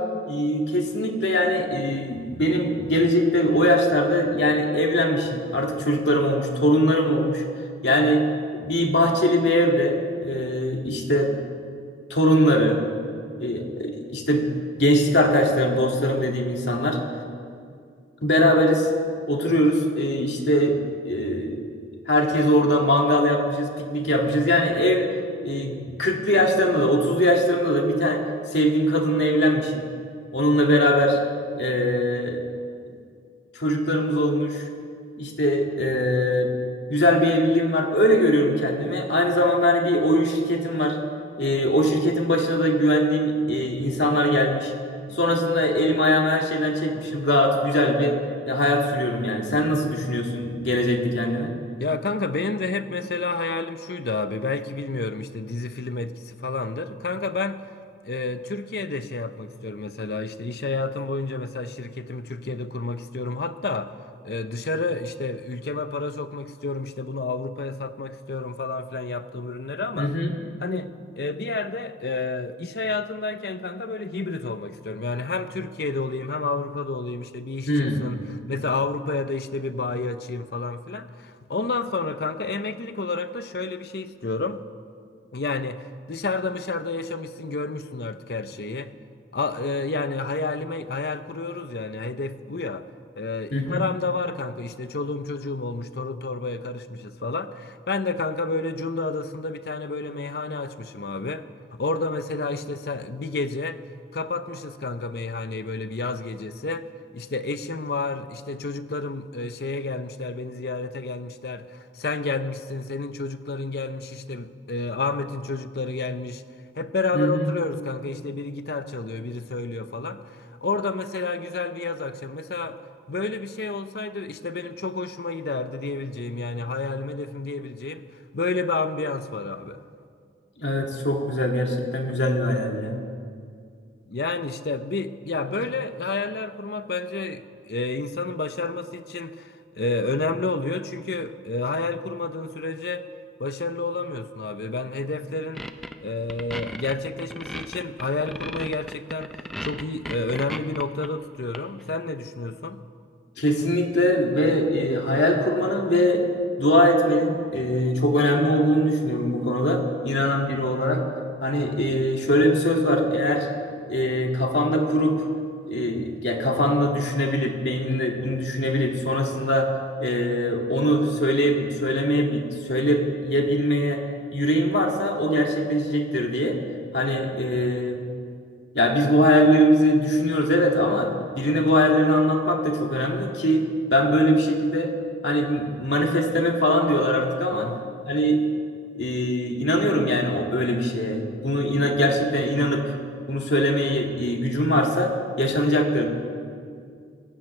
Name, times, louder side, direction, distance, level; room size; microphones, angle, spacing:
voice 1, 0.3-7.4 7.8-8.2 8.5-11.3 12.1-12.9 13.4-14.5 14.8-17.0 18.2-18.9 19.3-20.8 21.0-21.6 22.1-25.1 25.4-28.2 28.5-29.9 30.3-31.2 31.5-32.4 33.6-34.6 35.2-36.5 36.9-41.0 41.4-44.7 45.1-48.2 48.5-51.5 70.0-70.3 77.7-78.1 93.5-93.8 117.1-117.5 130.6-133.0 153.4-156.2 156.6-161.0 161.4-163.5 163.9-165.3 165.7-169.7 170.0-174.0 174.3-176.6 176.9-178.0 178.7-184.9 185.2-187.7 188.1-188.4 188.9-192.9 193.3-196.1, equal, 80° left, 2.2 m, -21 dB
voice 2, 51.8-57.6 58.0-63.9 64.2-70.1 70.6-84.6 85.3-88.9 89.3-92.9 93.2-101.4 101.8-103.8 104.1-106.9 107.1-116.4 116.8-122.8 123.1-128.0 128.3-129.8 134.1-143.1 143.4-145.7 146.0-152.8 187.5-187.8, left 3 dB, 60° left, 0.6 m, -30 dB
sound 1, 145.5-145.9 146.3-151.1 151.5-152.0, equal, ahead, 0.5 m, -35 dB
25.5 x 15.5 x 3.3 m
head